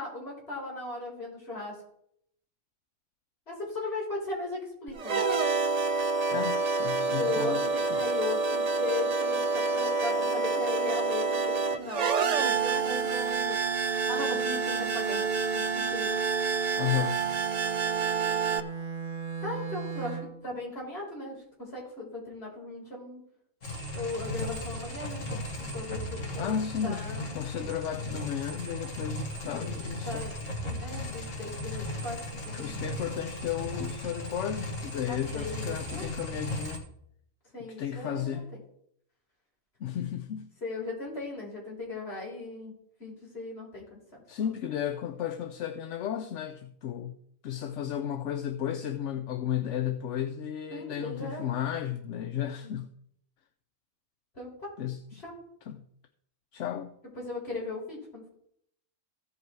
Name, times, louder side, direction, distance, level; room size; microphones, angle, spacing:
voice 1, 0.0-1.8 3.5-5.2 7.1-13.6 14.1-15.2 15.5-16.2 19.4-23.2 23.9-26.6 26.8-27.3 29.7-30.3 30.6-32.2 32.4-32.7 35.1-36.1 37.5-38.4 40.6-42.7 43.0-44.0 44.4-44.5 50.7-51.4 54.3-54.7 55.1-55.3 57.2-58.2, left 2 dB, 55° left, 4.5 m, -37 dB
sound 1, 4.9-18.6, right 4 dB, 45° right, 0.6 m, -28 dB
voice 2, 6.3-7.7 16.8-17.2 26.4-30.3 32.5-36.9 37.6-38.5 39.8-40.5 44.3-47.2 47.4-52.9 54.8-55.0 55.7-55.8 56.5-57.0, left 9 dB, 75° left, 1.0 m, -33 dB
Bowed string instrument, 17.1-20.5, right 5 dB, 85° right, 1.6 m, -38 dB
sound 2, 23.6-36.8, left 1 dB, 90° left, 2.2 m, -36 dB
15.5 x 5.5 x 4.6 m
omnidirectional pair, 1.3 m